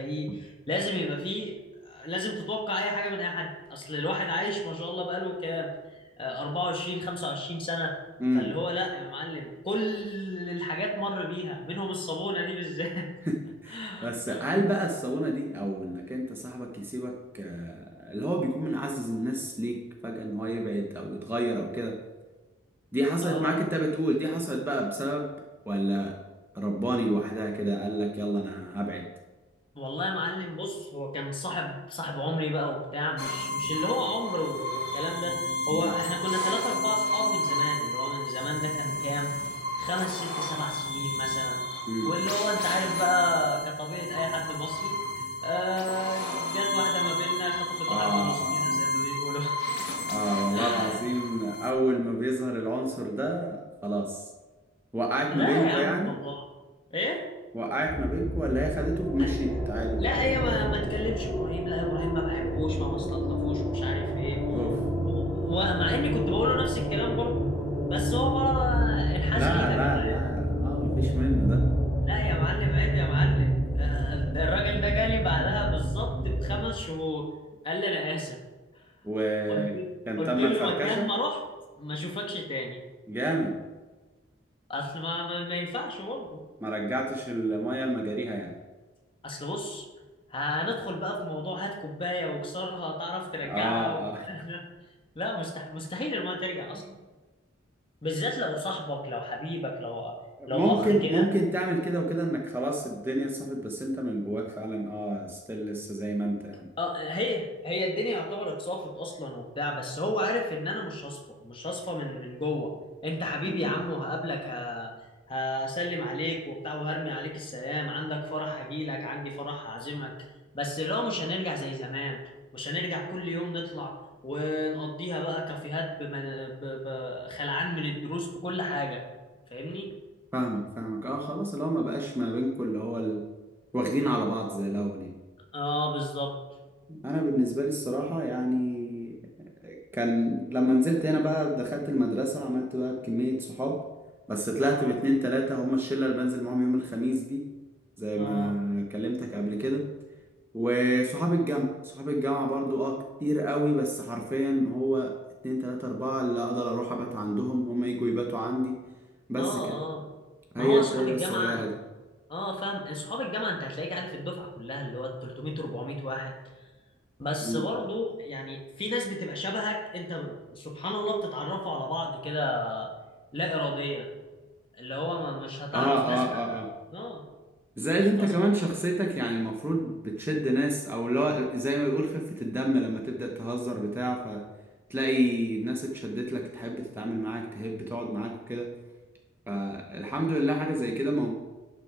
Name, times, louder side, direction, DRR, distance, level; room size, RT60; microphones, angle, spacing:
voice 1, 0.0-1.6 1.8-7.9 8.3-13.1 13.7-14.5 23.2-23.6 29.7-39.3 39.8-41.6 42.0-49.7 50.5-51.0 55.3-56.4 56.9-57.3 59.2-59.3 60.0-64.4 65.0-65.1 65.4-67.5 67.9-70.3 72.0-77.3 77.6-78.4 79.5-79.8 80.2-81.4 81.8-82.8 84.7-86.4 89.2-89.8 90.3-94.6 95.1-96.9 98.0-100.1 100.5-101.2 106.8-112.7 113.0-114.9 115.3-120.1 120.5-122.2 122.5-123.9 124.2-129.0 129.5-129.9 135.5-136.4 144.6-144.9 148.1-148.6 159.4-160.1 160.6-161.7 162.3-166.3 167.2-172.9 173.3-174.1 174.7-176.3 176.9-177.2 178.2-178.3, left 1 dB, 25° left, 2 dB, 1.4 m, -32 dB
voice 2, 8.2-8.5 13.3-22.0 22.9-25.3 25.7-26.2 26.5-29.1 35.7-35.9 41.9-42.1 47.9-48.9 50.1-54.3 54.9-56.1 57.5-60.0 64.5-64.8 69.3-71.7 79.0-79.8 80.1-81.1 83.1-83.6 86.6-88.5 93.4-94.2 100.4-106.7 113.4-113.7 130.3-133.2 133.7-135.1 136.9-139.1 139.6-143.8 144.3-147.5 148.0-149.9 150.5-155.2 155.4-158.9 159.3-159.7 160.5-161.7 167.4-167.6 175.7-176.7 177.8-184.5 184.9-188.7 189.5-191.3, right 1 dB, 10° right, 1 dB, 0.9 m, -29 dB
sound 1, 33.2-51.7, left 1 dB, 60° left, 1.6 m, -31 dB
sound 2, 57.9-76.6, equal, 5° left, 1.5 m, -28 dB
11.5 x 6.0 x 4.7 m, 1.3 s
head